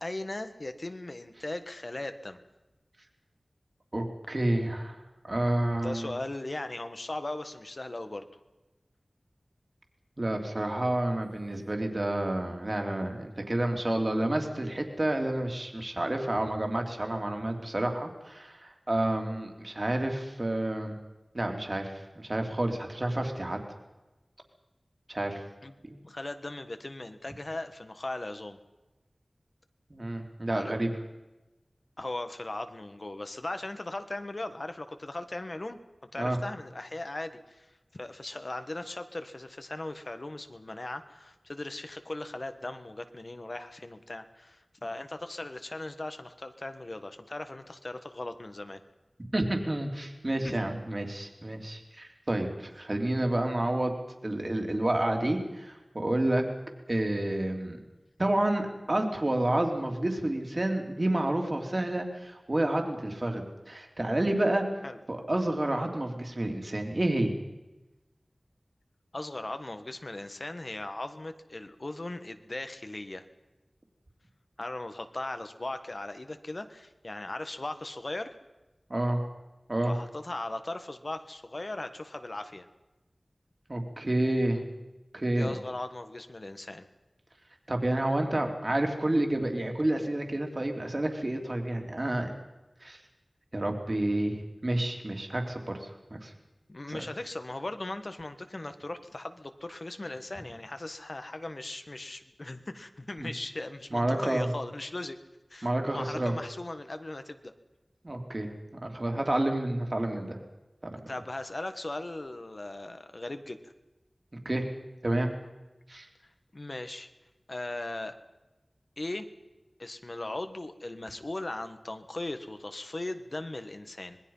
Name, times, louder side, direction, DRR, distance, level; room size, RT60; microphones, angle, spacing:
voice 1, 0.0-2.4 5.7-8.3 25.6-25.7 26.0-28.6 30.5-30.7 32.0-35.8 36.1-37.7 37.9-48.8 50.4-50.6 64.8-65.0 69.1-73.2 74.6-78.4 79.8-82.6 85.3-86.9 96.7-105.2 105.5-107.5 111.1-113.6 116.5-117.1 117.5-118.2 119.0-119.3 119.8-124.2, left 2 dB, 55° left, 8 dB, 1.6 m, -38 dB
voice 2, 3.9-5.0 5.2-6.1 10.2-21.0 21.3-23.6 25.1-25.4 25.9-26.0 29.9-30.9 36.2-36.4 49.3-53.9 54.2-56.4 56.9-57.8 58.2-64.6 65.1-67.3 78.9-79.2 79.7-79.9 83.7-84.6 85.1-85.6 87.7-92.3 92.8-93.0 93.5-96.3 96.9-97.1 103.2-103.3 103.9-104.5 105.6-106.4 108.0-108.5 108.8-110.4 110.8-111.0 114.4-114.7 115.0-115.3 115.9-116.1, right 1 dB, 45° right, 3 dB, 3.1 m, -29 dB
25.5 x 20.5 x 5.7 m, 1.1 s
wide cardioid pair, 50°, 0 cm